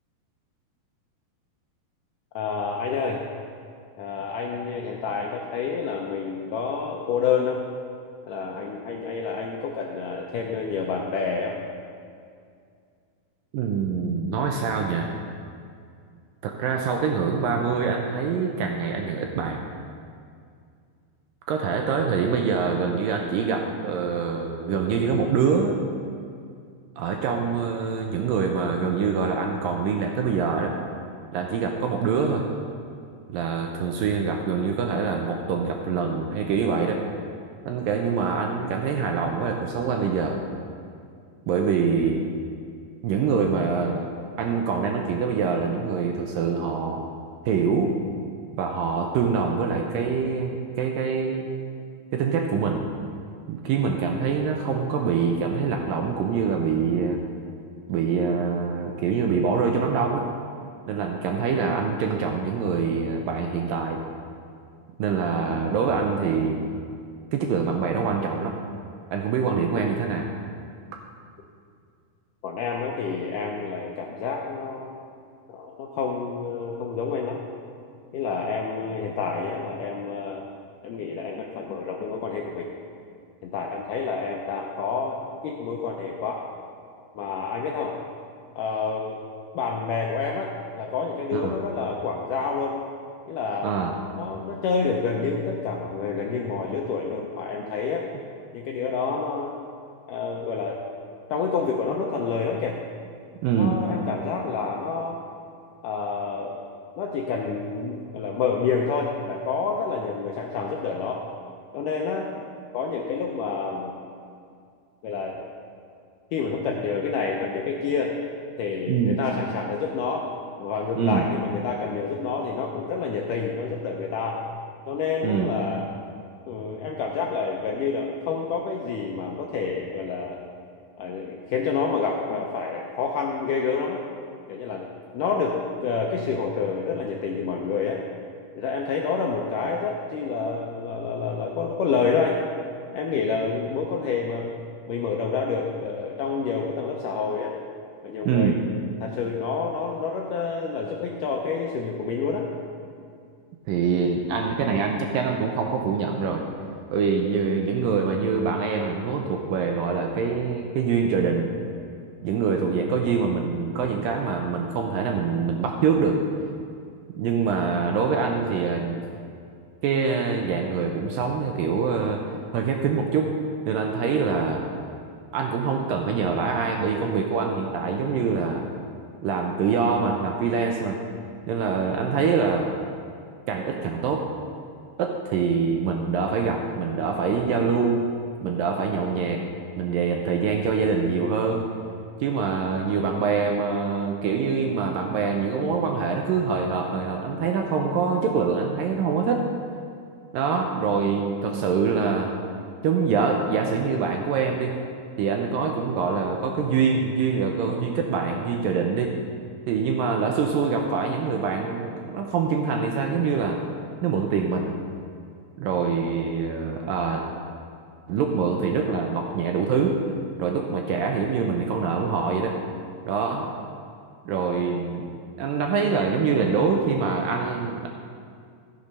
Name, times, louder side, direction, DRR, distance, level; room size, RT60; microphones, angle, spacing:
voice 1, 2.4-3.2 4.0-7.6 8.3-11.6 72.4-74.9 75.5-77.4 78.1-80.4 80.8-82.7 83.4-86.4 87.1-88.0 88.6-89.2 89.5-92.8 93.3-93.7 94.2-98.1 98.5-99.5 100.1-100.8 101.3-102.8 103.6-105.2 105.8-106.6 107.0-111.2 111.7-112.3 112.7-113.9 115.0-115.4 116.3-118.1 118.6-120.3 120.6-124.4 124.9-125.8 126.5-130.4 131.0-134.0 134.5-134.9 135.1-138.0 138.6-142.4 142.9-144.6 144.9-147.5 148.0-148.6 149.0-152.5, left 5 dB, 85° left, 0 dB, 1.9 m, -28 dB
voice 2, 13.5-15.1 16.4-19.6 21.5-25.8 27.0-30.7 31.3-32.4 33.3-37.0 37.7-40.4 41.5-42.3 43.0-44.1 44.4-47.0 47.5-48.0 48.5-51.5 52.1-52.9 53.5-57.2 57.9-60.3 60.9-64.0 65.0-66.7 67.3-68.5 69.1-70.3 91.3-91.6 93.6-93.9 103.4-103.8 118.9-119.2 121.0-121.3 125.2-125.5 148.3-148.6 153.7-156.4 156.9-161.5 162.2-166.2 167.2-169.0 169.8-172.2 172.5-173.3 173.7-174.6 175.3-178.6 179.2-181.0 181.5-182.7 183.5-184.3 185.0-188.1 188.4-189.5 189.8-191.6 192.2-199.5 200.3-202.3 202.8-204.7 205.2-209.1 209.7-213.6 214.0-214.7 215.6-217.2 218.1-219.9 220.4-222.6 223.1-223.5 224.3-225.1 225.4-227.9, right 6 dB, 80° right, 2 dB, 2.1 m, -24 dB
13.5 x 6.7 x 5.4 m, 2.3 s
omnidirectional pair, 4.6 m